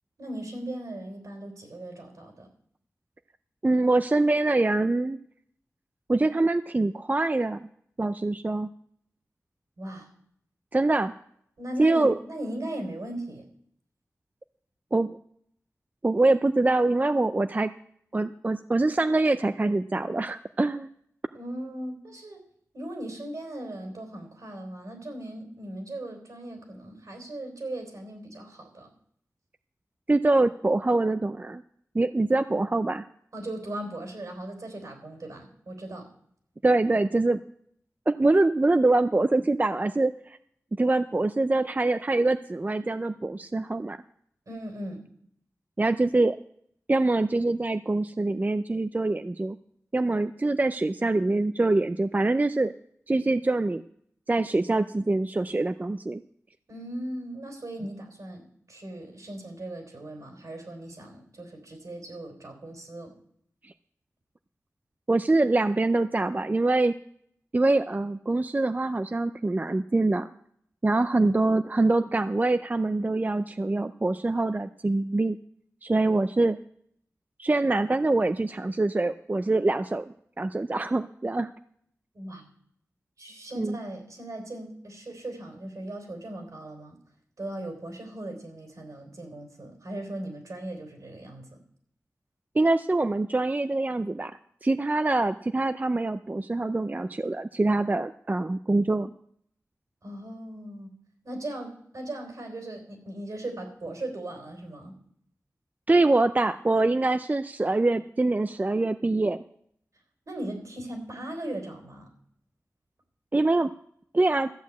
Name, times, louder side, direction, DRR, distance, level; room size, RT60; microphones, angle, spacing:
voice 1, 0.2-2.5 9.8-10.1 11.6-13.5 21.3-22.4 22.7-28.9 33.3-36.1 44.4-45.0 56.7-63.2 82.1-82.5 83.2-87.0 87.4-91.6 100.0-100.9 101.2-104.9 110.3-112.1, right 1 dB, 70° right, 3 dB, 3.5 m, -38 dB
voice 2, 3.6-5.2 6.1-7.6 8.0-8.7 10.7-11.1 11.8-12.2 14.9-15.2 16.0-17.7 18.1-20.9 30.1-31.6 31.9-33.0 36.6-37.4 38.1-40.4 40.8-44.0 45.8-46.4 46.9-49.6 49.9-52.7 53.1-53.8 54.3-56.2 63.6-63.7 65.1-66.9 67.5-70.3 70.8-75.4 75.8-76.6 77.4-81.5 83.6-83.8 92.5-94.3 94.6-99.1 105.9-109.4 113.3-113.7 114.1-114.5, right 2 dB, 30° right, 10 dB, 0.4 m, -24 dB
13.5 x 6.2 x 8.3 m, 0.69 s
wide cardioid pair, 55°, 6 cm